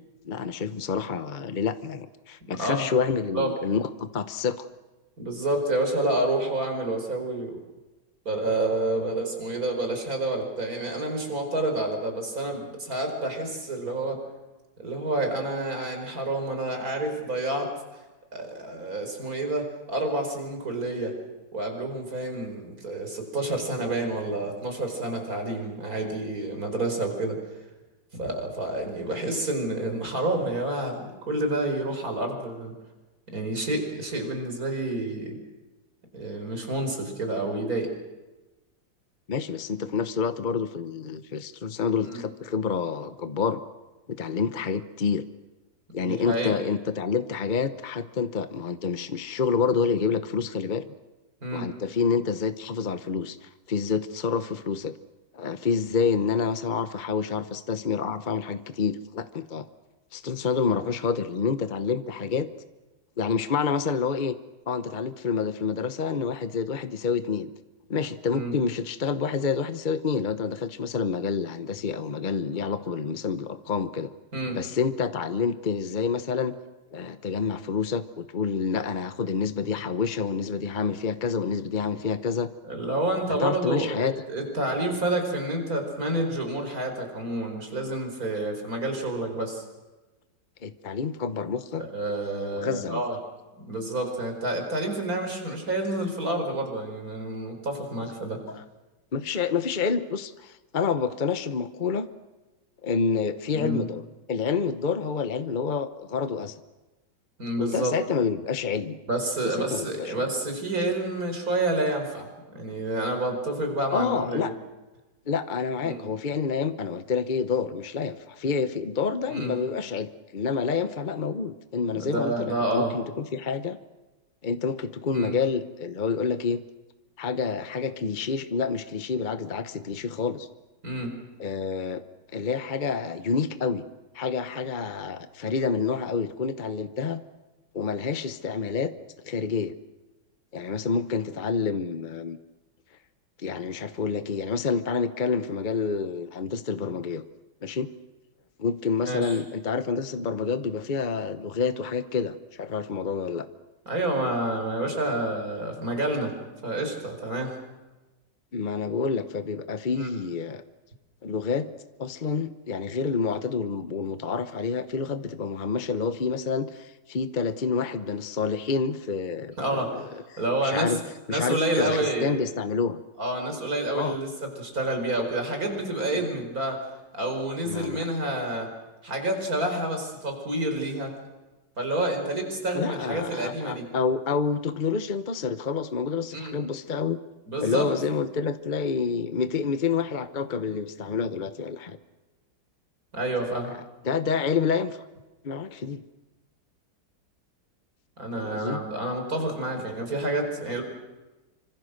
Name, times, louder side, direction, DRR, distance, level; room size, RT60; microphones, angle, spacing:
voice 1, 0.2-4.7 39.3-43.6 44.1-45.2 45.9-50.9 51.5-54.9 55.3-59.7 60.1-62.5 63.2-64.3 64.7-67.5 67.9-74.1 74.5-76.6 76.9-82.5 83.4-84.1 90.6-91.8 92.5-93.0 98.5-98.6 99.1-102.1 102.8-106.6 107.6-109.0 109.4-110.3 113.9-114.5 115.3-123.8 124.4-126.6 127.2-130.5 131.4-132.0 132.3-133.8 134.1-137.2 137.7-138.9 139.2-139.7 140.5-142.4 143.4-147.2 147.6-147.9 148.6-153.5 158.5-160.6 161.2-161.7 162.0-171.0 171.3-173.0 173.9-174.2 176.1-176.3 177.6-178.1 182.7-187.2 187.6-192.0 193.7-195.0 195.4-196.0 198.3-198.8 199.7-199.8, left 5 dB, 50° left, 11 dB, 0.5 m, -28 dB
voice 2, 5.2-7.6 8.3-14.2 14.8-17.7 18.3-21.2 21.5-27.4 28.1-32.7 33.3-35.4 36.1-37.9 42.1-42.2 46.0-46.6 51.4-51.7 68.3-68.5 74.3-74.6 82.7-89.6 91.8-93.2 93.6-98.4 103.5-103.9 107.4-107.9 109.1-112.3 112.5-114.5 115.8-116.1 119.3-119.5 122.0-122.9 125.1-125.4 130.8-131.1 149.1-149.3 153.9-156.3 156.6-157.5 159.9-160.1 169.6-170.9 171.3-172.4 173.2-176.8 177.1-178.7 179.0-181.1 181.8-183.9 186.3-186.5 187.5-187.9 193.1-193.7 198.2-200.8, right 1 dB, 45° right, 4 dB, 5.3 m, -29 dB
27.0 x 25.0 x 6.5 m, 1.1 s
omnidirectional pair, 2.2 m